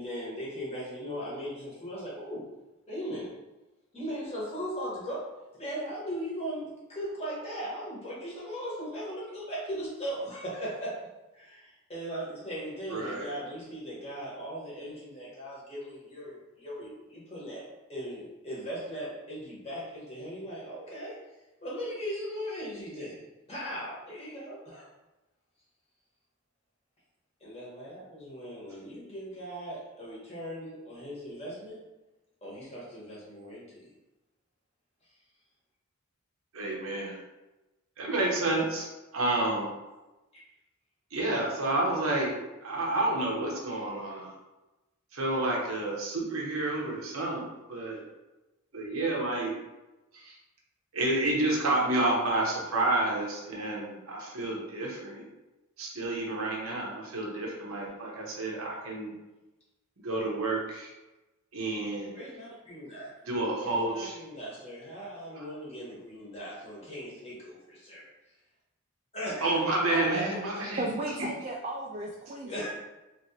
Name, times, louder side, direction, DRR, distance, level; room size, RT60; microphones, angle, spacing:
voice 1, 0.0-2.4 2.9-3.3 3.9-5.2 5.6-10.9 11.3-21.1 21.6-23.2 23.5-24.9 27.4-31.8 32.4-33.9 62.1-63.1 63.6-68.0 69.1-69.6 69.9-70.5 72.4-72.7, equal, 30° left, -7 dB, 1.2 m, -38 dB
voice 2, 12.9-13.3 36.5-37.2 38.0-38.9 39.1-39.7 41.1-42.3 42.6-44.3 45.1-47.4 47.7-48.0 48.7-49.5 50.1-50.4 50.9-55.2 55.8-59.1 60.0-60.9 61.5-62.2 63.3-64.1 65.4-65.5 69.4-70.8, right 2 dB, 80° right, -2 dB, 0.8 m, -30 dB
voice 3, 70.7-72.7, right 2 dB, 35° right, -1 dB, 0.3 m, -35 dB
2.9 x 2.9 x 2.7 m, 1.0 s
head